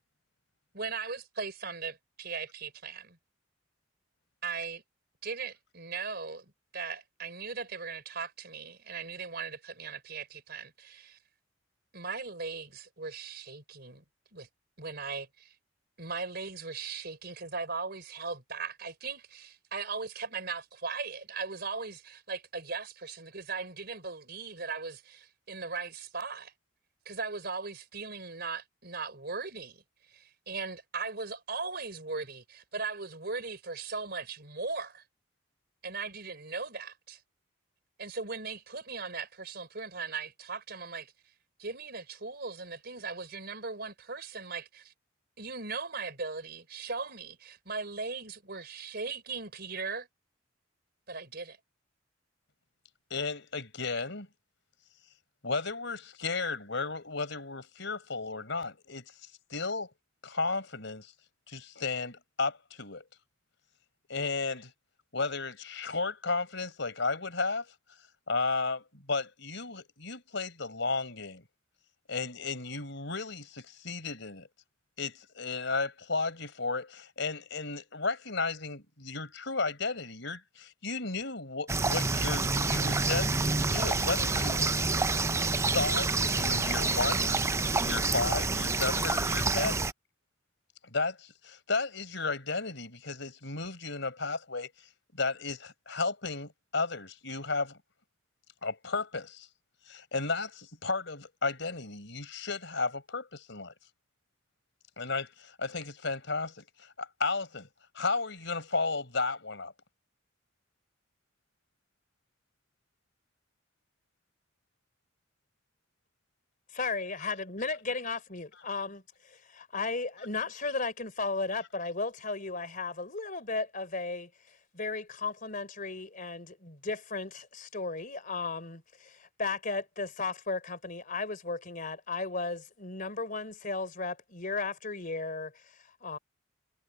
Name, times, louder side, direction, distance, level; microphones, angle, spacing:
voice 1, 0.7-3.2 4.4-4.8 5.2-11.2 11.9-14.0 14.3-14.5 14.8-15.5 16.0-26.5 27.0-29.8 30.1-35.0 35.8-37.2 38.0-41.1 41.6-44.9 45.4-50.1 51.1-51.6, right 4 dB, 55° right, 4.5 m, -38 dB
voice 2, 53.1-54.3 55.4-59.1 59.5-59.9 60.2-61.1 61.5-63.0 64.1-64.7 65.1-67.7 68.3-71.4 72.1-74.5 75.0-84.7 85.4-86.1 86.4-87.3 87.7-89.9 90.8-94.7 95.1-97.8 98.6-99.5 99.9-103.7 105.0-107.7 107.9-109.7, left 3 dB, 65° left, 4.9 m, -33 dB
sound 1, 81.7-89.9, right 3 dB, 15° right, 0.5 m, -28 dB
voice 3, 116.7-136.2, left 3 dB, 45° left, 3.7 m, -35 dB
head